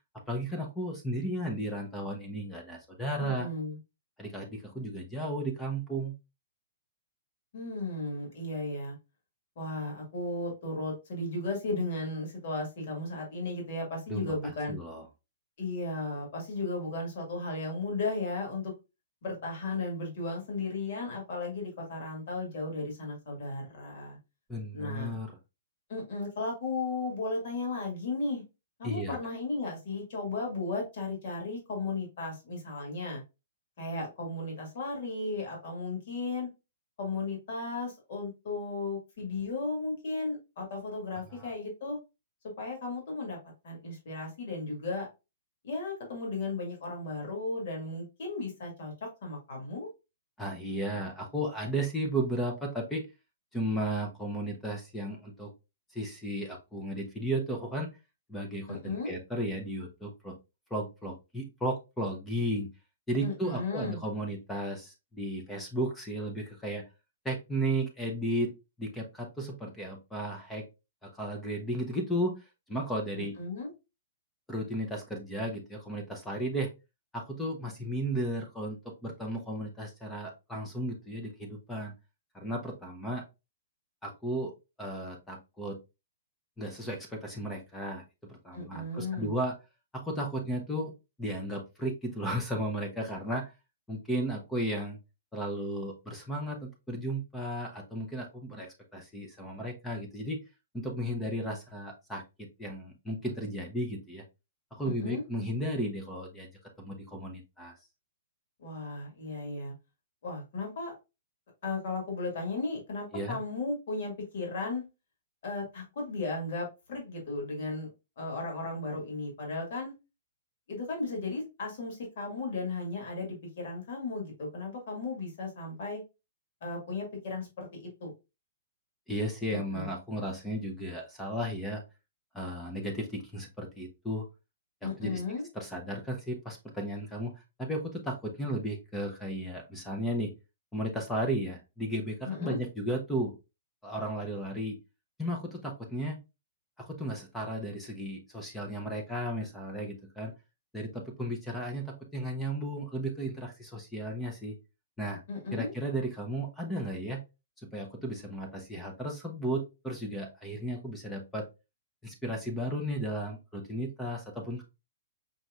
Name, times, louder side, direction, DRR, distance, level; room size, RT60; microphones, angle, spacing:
voice 1, 0.3-3.5 4.2-6.1 14.1-15.0 24.5-25.4 28.8-29.2 41.3-41.5 50.4-53.0 53.5-55.5 55.9-58.0 58.3-60.4 60.7-62.7 63.1-66.8 67.2-70.6 71.0-73.4 74.5-76.7 77.1-81.9 82.3-83.2 84.0-84.5 84.8-85.8 86.6-88.0 88.3-89.5 89.9-90.9 91.2-93.5 93.9-95.0 95.3-100.4 100.7-104.2 104.7-106.5 106.8-107.7 113.1-113.4 129.1-131.8 132.3-134.2 134.8-135.2 135.5-140.3 140.7-143.3 143.8-144.8 145.2-146.2 146.8-150.3 150.7-154.5 155.0-155.2 155.5-157.2 157.7-161.5 162.0-164.6, right 1 dB, 5° left, 2 dB, 0.6 m, -34 dB
voice 2, 3.2-3.8 7.5-9.0 9.6-14.8 15.6-18.7 19.2-24.2 24.7-25.2 25.9-28.4 28.8-33.2 33.8-36.5 37.0-42.0 42.6-43.4 43.6-45.1 45.6-49.9 58.7-59.2 63.2-64.0 73.1-73.7 88.5-89.3 104.8-105.2 108.6-109.7 110.2-110.9 111.6-114.8 115.4-117.9 118.2-119.9 120.7-126.0 126.6-128.1 129.5-129.9 134.8-135.5 142.2-142.6 155.3-155.7, left 3 dB, 50° left, 0 dB, 1.8 m, -35 dB
5.3 x 3.0 x 2.4 m, 0.26 s
hypercardioid pair, 170°, 0 cm